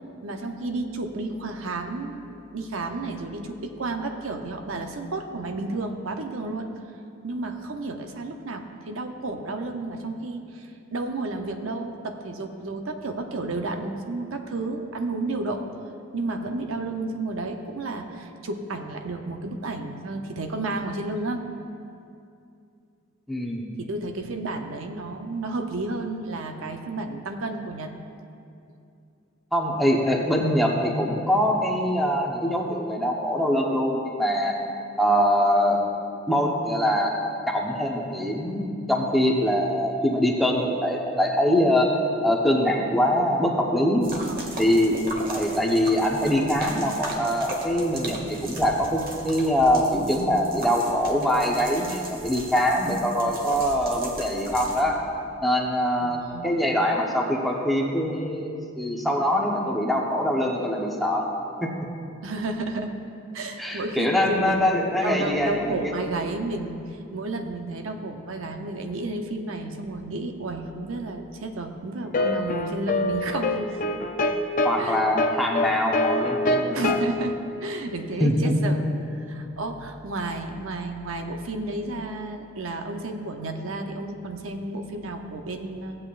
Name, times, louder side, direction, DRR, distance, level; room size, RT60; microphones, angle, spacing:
voice 1, 0.2-6.7 7.2-15.6 16.1-21.4 23.8-27.9 44.2-44.5 52.9-53.1 56.0-56.6 62.2-62.9 63.3-64.6 65.0-73.8 74.8-75.0 76.7-78.8 79.1-86.0, right 2 dB, 85° right, 4 dB, 0.7 m, -32 dB
voice 2, 23.3-23.7 29.5-34.5 35.0-35.8 36.3-37.1 37.5-41.9 42.2-44.1 44.6-45.0 45.3-55.0 55.4-58.5 58.7-61.3 61.6-61.7 63.6-65.8 74.6-77.0 78.2-78.5, equal, ahead, -2 dB, 0.9 m, -23 dB
sound 1, 44.0-54.8, right 1 dB, 45° right, 1.3 m, -37 dB
sound 2, 72.1-77.1, left 2 dB, 40° left, 0.5 m, -25 dB
16.0 x 8.6 x 2.5 m, 2.5 s
head